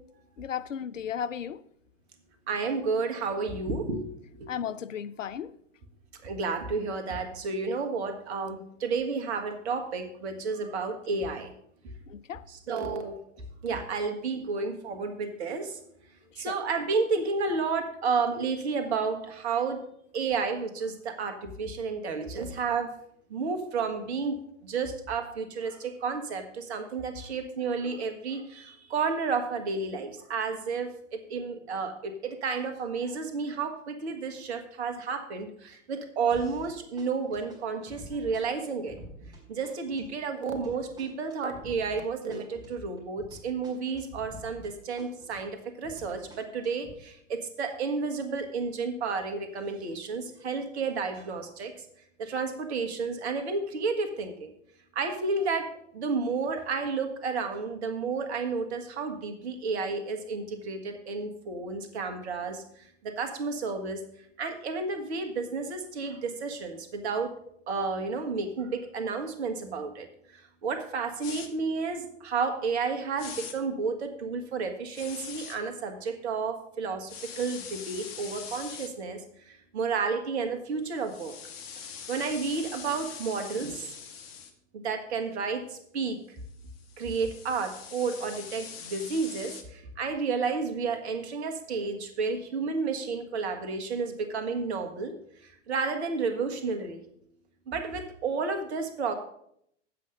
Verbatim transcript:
Good afternoon, dear. How are you? I am good. How are you? I'm also doing fine. Glad to hear that. So, you know what? Um, today we have a topic which is about A I. Okay, So, yeah, I'll be going forward with this. sure. So, I've been thinking a lot um, lately about how A I, which is the artificial intelligence, have moved from being just a futuristic concept to something that shapes nearly every corner of our daily lives. As if it, im- uh, it, it kind of amazes me how quickly this shift has happened with almost no one consciously realizing it. Just a decade ago, most people thought A I was limited to robots in movies or some distant scientific research, but today it's the invisible engine powering recommendations, healthcare diagnostics, the transportations, and even creative thinking. I feel that the more I look around, the more I notice how deeply A I is integrated in phones, cameras, the customer service, and even the way businesses take decisions without uh, you know making big announcements about it. What fascinates me is how AI has become both a tool for efficiency and a subject of philosophical debate over consciousness, morality, and the future of work. When I read about models that can write, speak, create art, code, or detect diseases, I realize we are entering a stage where human machine collaboration is becoming normal rather than revolutionary. But with all of this progress,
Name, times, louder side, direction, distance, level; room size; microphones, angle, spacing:
voice 1, 0.4-1.6 4.5-5.5 12.1-12.4 16.3-16.6, left 8 dB, 80° left, 0.6 m, -35 dB
voice 2, 2.5-4.1 4.4-4.5 6.2-11.5 12.5-13.1 13.6-15.8 16.4-19.8 20.1-22.9 23.3-39.0 39.5-51.7 52.2-54.5 54.9-64.0 64.4-67.3 67.7-70.1 70.3-81.3 82.1-83.9 84.7-86.4 87.0-95.2 95.4-97.0 97.7-99.1, right 4 dB, 60° right, 1.6 m, -31 dB
sound 1, 36.3-36.7 37.0-44.7 45.0-47.0, equal, 10° right, 3.2 m, -49 dB
sound 2, 71.2-71.5 73.2-73.5 74.9-75.6 77.1-78.9 80.9-84.5 86.6-89.6, left 7 dB, 50° left, 1.3 m, -43 dB
8.3 x 7.6 x 5.3 m
figure-of-eight pair, 100°, 38 cm